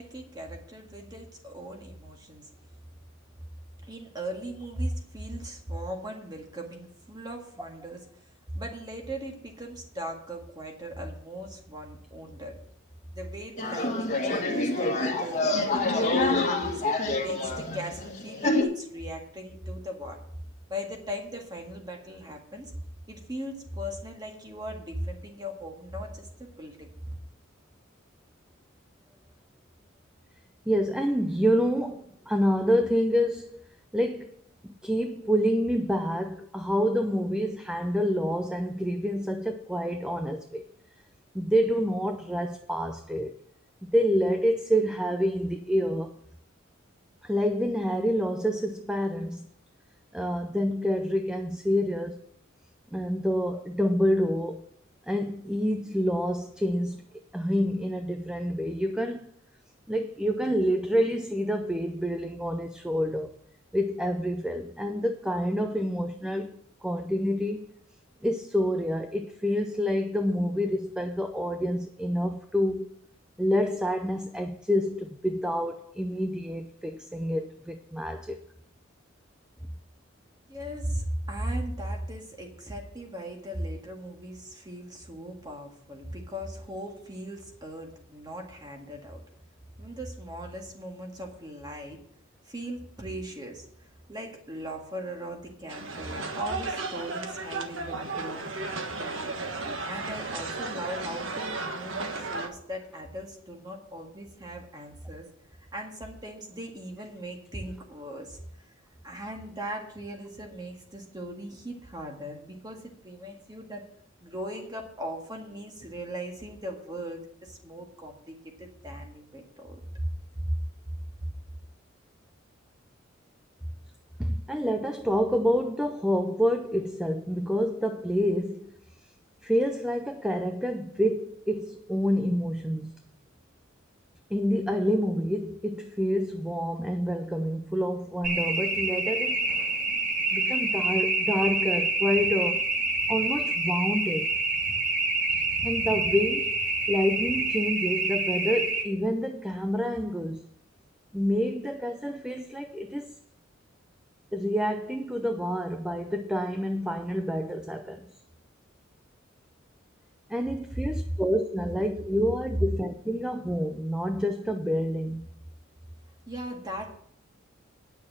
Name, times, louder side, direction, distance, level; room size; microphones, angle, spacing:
voice 1, 0.0-2.5 3.8-8.1 8.5-12.6 13.1-16.8 17.2-20.2 20.7-22.7 23.1-26.9 80.5-89.2 89.8-92.0 92.4-99.4 99.9-105.3 105.7-108.7 109.0-113.9 114.2-120.6 160.7-160.8 166.3-166.9, equal, 20° right, 1.9 m, -38 dB
sound 1, 13.6-18.6, left 2 dB, 35° left, 1.6 m, -27 dB
voice 2, 30.7-33.6 33.9-34.3 34.6-40.6 41.3-43.3 43.8-46.1 47.2-49.5 50.1-52.2 52.9-54.7 55.1-57.0 57.3-59.3 59.9-63.3 63.7-67.7 68.2-72.9 73.4-78.4 124.2-128.7 129.4-133.0 134.3-139.5 140.3-142.6 143.1-144.3 145.6-146.6 146.9-150.4 151.1-153.2 154.3-158.1 160.3-165.2, equal, 5° right, 0.5 m, -28 dB
sound 2, 95.7-102.5, right 3 dB, 70° right, 1.4 m, -34 dB
sound 3, 138.2-148.8, right 2 dB, 40° right, 1.8 m, -27 dB
9.8 x 6.4 x 7.4 m
head